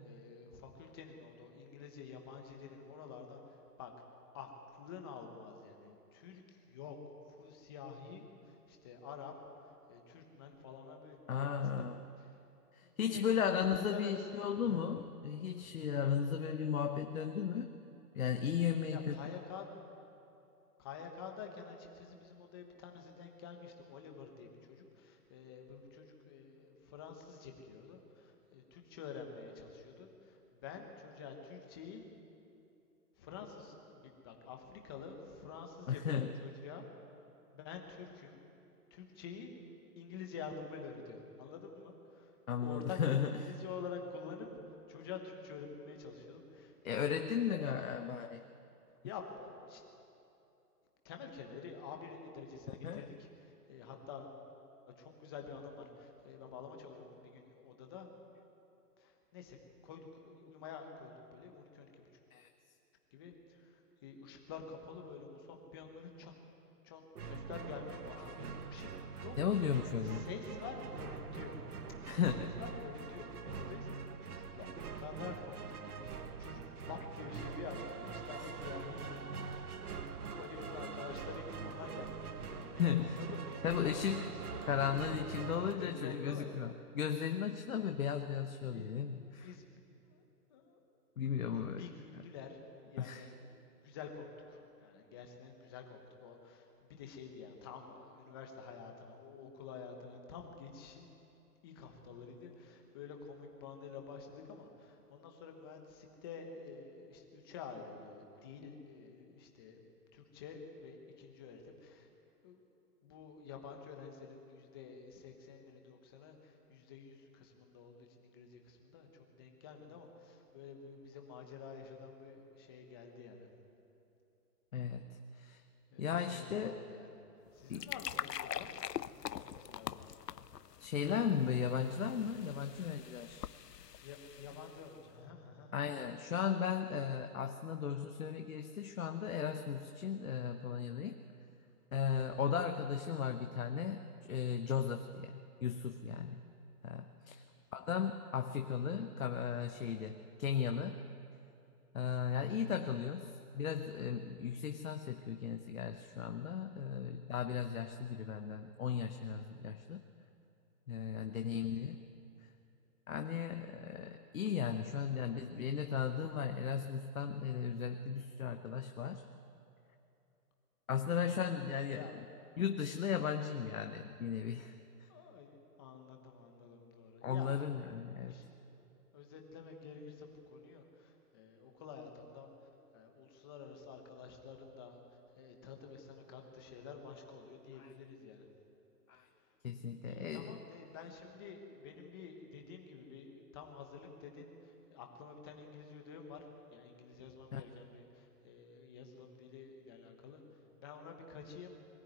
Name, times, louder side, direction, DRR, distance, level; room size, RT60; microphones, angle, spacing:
voice 1, 0.0-3.9 4.3-7.0 7.3-9.3 9.9-11.9 12.2-12.4 12.8-13.4 13.6-14.8 18.9-19.7 20.8-32.0 33.2-36.8 37.5-38.4 38.9-39.5 40.0-42.3 42.6-44.5 44.9-47.2 49.0-49.9 51.0-54.4 55.0-58.1 59.0-59.6 59.8-62.1 63.1-66.3 66.8-69.4 69.9-71.6 72.4-75.6 75.8-79.7 80.2-84.6 85.2-85.3 85.8-86.6 88.6-90.2 90.5-90.8 91.5-93.5 93.8-101.1 101.6-109.8 110.1-112.1 112.4-112.6 113.0-123.5 125.9-127.1 127.5-128.7 129.0-130.5 134.0-136.0 147.7-147.8 152.4-152.7 161.6-161.7 165.0-165.5 171.3-171.4 171.9-172.2 175.1-177.7 178.3-178.8 179.1-188.5 189.4-189.5 190.0-196.4 196.7-200.4 200.8-201.8, left 6 dB, 15° left, 3 dB, 1.1 m, -49 dB
voice 2, 11.3-12.0 12.7-17.7 18.1-19.4 35.9-36.4 42.5-43.3 46.8-48.4 52.8-53.1 62.3-62.5 69.4-70.2 72.0-72.4 82.8-83.2 83.6-84.3 84.7-89.5 91.2-91.9 93.0-93.2 124.7-125.6 126.0-126.8 127.7-127.9 130.8-133.5 135.7-141.2 141.9-144.0 144.3-146.4 146.8-147.4 147.7-151.0 151.9-160.0 160.9-162.0 163.1-169.2 170.9-172.1 172.6-174.8 177.2-178.4 187.8-187.9 189.1-189.3 189.6-190.5 197.5-197.6, left 8 dB, 60° left, 6 dB, 1.0 m, -36 dB
sound 1, 67.1-85.7, right 5 dB, 65° right, 1.4 m, -44 dB
sound 2, 127.5-135.0, left 11 dB, 90° left, 0.7 m, -44 dB
22.0 x 14.0 x 9.4 m, 2.8 s
hypercardioid pair, 165°, 48 cm